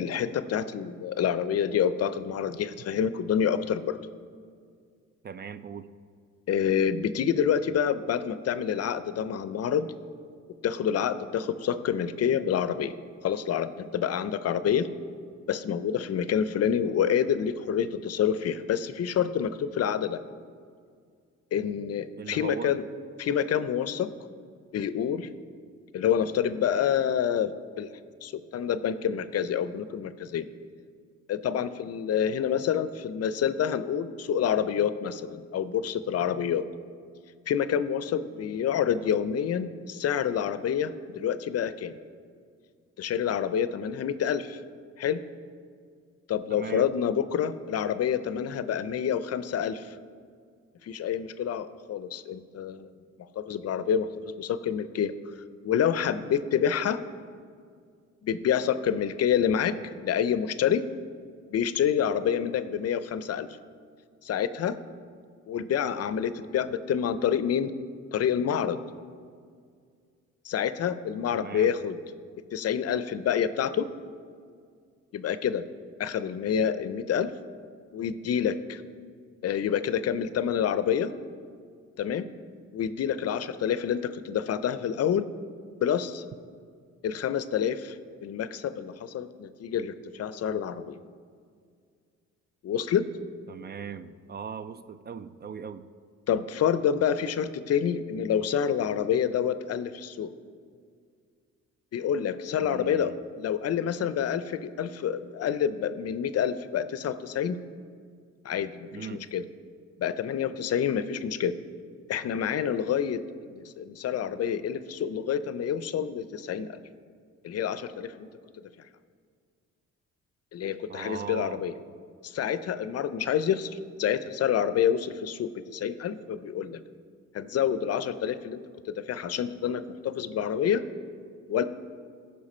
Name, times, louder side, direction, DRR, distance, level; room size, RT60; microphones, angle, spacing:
voice 1, 0.0-4.0 6.5-9.9 10.6-12.9 13.2-14.9 15.5-20.2 21.5-22.8 23.2-24.1 24.7-25.3 25.9-27.5 27.8-27.9 28.2-30.4 31.3-36.6 37.5-41.9 43.0-44.6 45.0-45.2 46.3-50.0 50.8-52.9 53.4-55.1 55.6-57.0 58.2-59.7 60.0-60.8 61.5-63.5 64.2-64.8 65.5-67.7 68.1-68.8 70.5-72.0 72.5-73.9 75.1-75.6 76.0-77.3 77.9-78.8 79.4-81.1 82.0-82.2 82.7-85.3 85.8-86.2 87.0-91.0 92.6-93.1 96.3-100.3 101.9-103.1 103.4-107.6 108.4-109.4 110.0-111.5 112.1-113.2 113.5-116.8 117.4-118.3 120.5-121.7 122.2-126.8 127.3-130.8 131.5-131.6, left 8 dB, 55° left, 13 dB, 0.5 m, -27 dB
voice 2, 5.2-5.9 22.2-22.7 46.5-46.9 71.3-71.8 93.5-95.9 102.6-103.2 108.9-109.3 120.9-121.6, right 7 dB, 35° right, 13 dB, 0.4 m, -39 dB
15.5 x 5.7 x 4.3 m, 2.1 s
cardioid pair, 90°, 30 cm